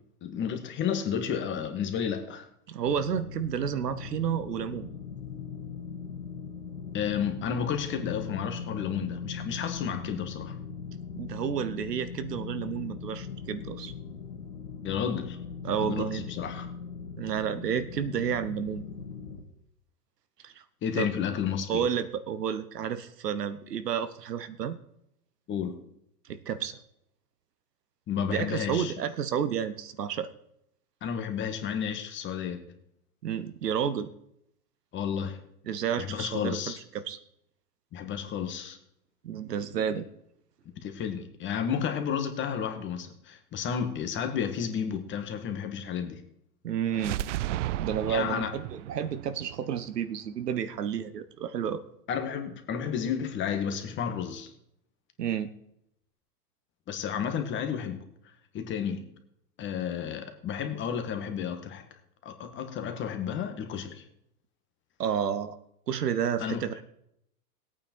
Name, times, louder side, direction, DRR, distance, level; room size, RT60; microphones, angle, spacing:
voice 1, 0.2-2.5 6.9-10.6 14.8-15.4 15.8-16.7 20.8-21.8 25.5-25.8 28.1-28.9 31.0-32.6 34.9-35.4 36.0-36.8 37.9-38.8 40.8-46.2 48.1-48.5 52.1-54.5 56.9-58.0 58.5-59.1 59.6-61.9 62.2-64.0 66.4-66.6, left 8 dB, 25° left, 7 dB, 1.6 m, -32 dB
voice 2, 2.7-4.9 11.1-13.9 15.6-16.3 17.2-18.8 20.4-20.6 20.9-21.1 21.7-24.8 26.3-26.8 28.3-30.3 33.2-34.1 35.6-37.2 39.2-40.1 46.6-47.2 47.8-51.8 55.2-55.5 65.0-65.6 65.9-66.8, right 8 dB, 80° right, 12 dB, 1.2 m, -31 dB
sound 1, 2.8-19.4, left 6 dB, 80° left, 2.1 m, -40 dB
sound 2, 46.9-50.8, right 14 dB, 50° right, 0.5 m, -35 dB
17.5 x 8.8 x 4.5 m, 0.76 s
hypercardioid pair, 120°, 47 cm